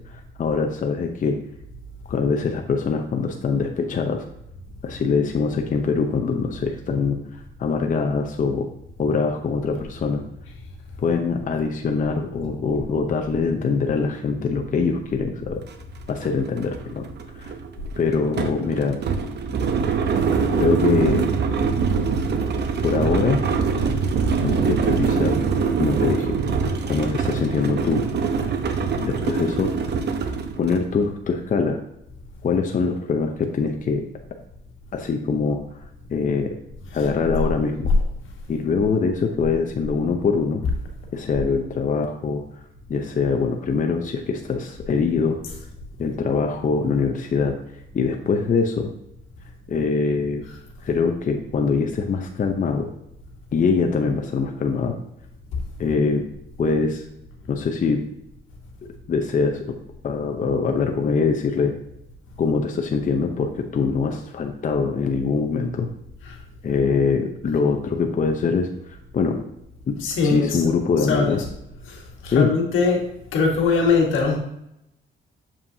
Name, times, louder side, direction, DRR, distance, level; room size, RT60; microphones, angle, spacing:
voice 1, 0.4-1.4 2.1-4.2 4.8-7.2 7.6-8.7 9.0-10.2 11.0-15.6 16.1-17.1 17.3-17.5 18.0-19.0 20.4-21.3 22.8-23.4 24.4-25.4 25.8-26.4 26.8-28.0 29.0-29.7 30.6-31.8 32.4-34.0 34.9-35.6 36.1-36.6 36.9-37.9 38.5-40.6 41.1-42.4 42.9-45.4 46.0-47.5 47.9-48.9 49.7-50.4 50.8-52.9 53.5-55.0 55.8-56.3 56.6-57.0 57.5-58.0 59.1-59.8 60.0-61.7 62.4-65.9 66.6-68.7 69.1-69.4 69.9-70.0 70.2-71.4 72.3-72.5, left 5 dB, 40° left, 3 dB, 0.7 m, -23 dB
sound 1, 15.7-15.8 16.1-30.9, right 5 dB, 60° right, 0.8 m, -24 dB
voice 2, 70.0-70.7 71.0-71.5 71.8-73.0 73.3-74.4, left 4 dB, 80° left, 1 dB, 1.4 m, -22 dB
7.1 x 5.2 x 2.8 m, 0.80 s
cardioid pair, 90°, 20 cm